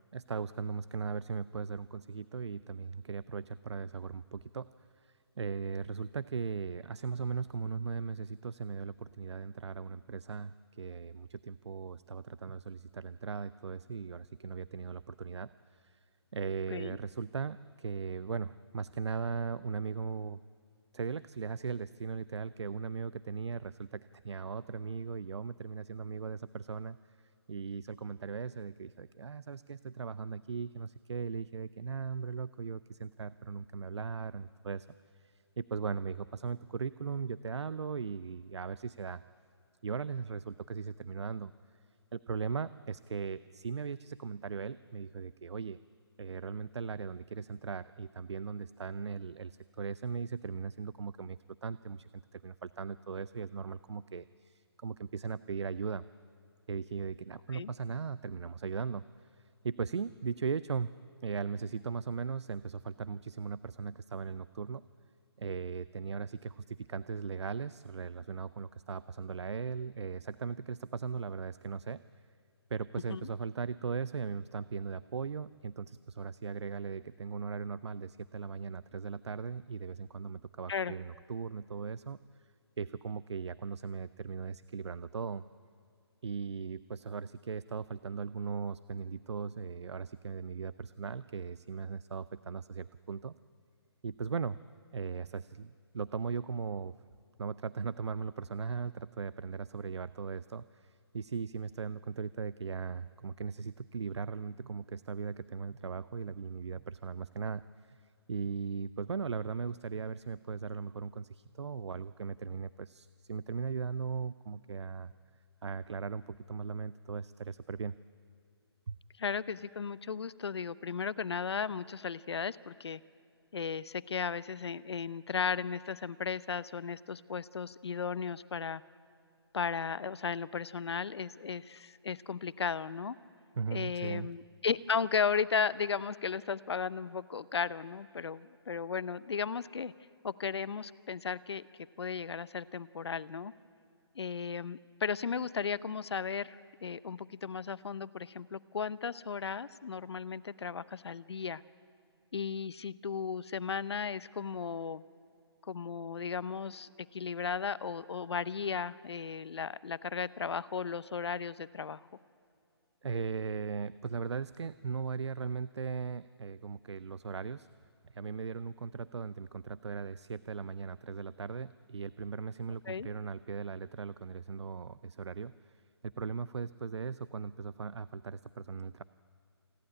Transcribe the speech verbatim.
Estaba buscando más que nada a ver si me puedes dar un consejito y también quería aprovechar para desahogarme un poquito. Eh, resulta que hace más o menos como unos nueve mesecitos se me dio la oportunidad de entrar a una empresa que mucho tiempo estaba tratando de solicitar la entrada y todo eso y ahora sí que no había tenido la oportunidad. Eh, Ok. Resulta que, bueno, más que nada un amigo, se dio la casualidad así del destino literal, que un amigo que tenía, resulta que tenía otro amigo y yo me terminé siendo amigo de esa persona y hizo el comentario ese de que dije de que, ah, ¿sabes qué? Estoy trabajando aquí, que no sé qué, y le dije de que, nah, hombre, loco, yo quise entrar pero nunca me hablaron y todo eso. Y pues bueno, me dijo, pásame tu currículum, yo te hablo y a ver si se da. Y ahora les resultó que sí se terminó dando. El problema es que sí me había hecho ese comentario él, me dijo de que, oye, eh, realmente el área donde quieres entrar y también donde está en el, el sector ese, me dice, termina siendo como que muy explotante, mucha gente termina faltando y todo eso, y es normal como que, como que empiezan a pedir ayuda. Y dije yo de que, no, pues no Ok. pasa nada, terminamos ayudando. Y pues sí, dicho y hecho, eh, al mesecito más o menos empezó a faltar muchísimo una persona que estaba en el nocturno. Eh, tenía ahora sí que justificantes legales relacionados con lo que estaba pasándole a él. Eh, exactamente qué le está pasando, la verdad es que no sé. Pero pues Ujú. empezó a faltar y todo eso y a mí me estaban pidiendo de apoyo. Y entonces pues ahora sí agrégale de que tengo un horario normal de siete de la mañana a tres de la tarde y de vez en cuando me tocaba Claro. cubrir el nocturno y todo eso. Y ahí fue como que ya cuando se me terminó desequilibrando todo. Y pues ahora sí que he estado faltando algunos pendientitos, eh, ahora sí que de mi vida personal, que sí me han estado afectando hasta cierto punto. Y pues bueno, eh, hasta s- lo tomo yo como, no me trato de no tomármelo personal, trato de aprender a sobrellevar todo esto. Y sí, sí me estoy dando cuenta ahorita de que ya como que necesito equilibrar realmente como que esta vida que tengo en el trabajo y, la, y mi vida personal más que nada. Y pues bueno, la verdad me gustaría ver si me puedes dar a lo mejor un consejito o algo que me termine, pues si me termina ayudando como que a, a aclarar un poquito más la mente, todo eso estaría súper bien. Claro que sí, con mucho gusto. Digo, primero que nada, muchas felicidades porque eh, sé que a veces en- entrar en estas empresas o en estos puestos idóneos para, para, o sea, en lo personal es, es, es complicado, ¿no? Ujú, sí, Em, y aunque ahorita digamos que lo estás pagando un poco caro, ¿no? Pero, pero bueno, digamos que, o queremos pensar que, que puede llegar a ser temporal, ¿no? Em, pero sí me gustaría como saber, eh, un poquito más a fondo, por ejemplo, ¿cuántas horas normalmente trabajas al día? Y si tu semana es como como, digamos, equilibrada o o varía, eh, la la carga de trabajo, los horarios de trabajo. Eh, pues la verdad es que no varía realmente eh, como que los horarios. A mí me dieron un contrato donde mi contrato era de siete de la mañana a tres de la tarde y el primer mes sí me lo Okey, cumplieron al pie de la letra de lo que vendría siendo ese horario. El problema fue después de eso, cuando empezó a, fa- a faltar esta persona en el trabajo.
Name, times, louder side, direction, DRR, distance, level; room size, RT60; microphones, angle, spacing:
voice 1, 0.1-4.7 5.0-16.0 16.3-20.4 20.9-27.0 27.5-34.9 35.1-39.2 39.8-41.5 42.1-45.8 46.2-56.0 56.7-60.9 61.2-64.8 65.4-72.0 72.7-82.2 82.8-85.4 86.2-93.3 94.0-94.6 94.9-96.9 97.4-115.1 115.6-117.9 118.9-119.0 133.6-134.3 163.0-167.7 168.0-175.7 176.0-179.0, right 5 dB, 80° right, 17 dB, 0.5 m, -38 dB
voice 2, 119.2-123.0 123.5-128.8 129.5-133.2 133.7-139.9 140.2-141.6 142.0-143.5 144.2-151.6 152.3-155.0 155.6-162.0 172.9-173.1, left 6 dB, 70° left, 18 dB, 0.7 m, -35 dB
28.0 x 11.5 x 9.9 m, 2.5 s
hypercardioid pair, 155°, 14 cm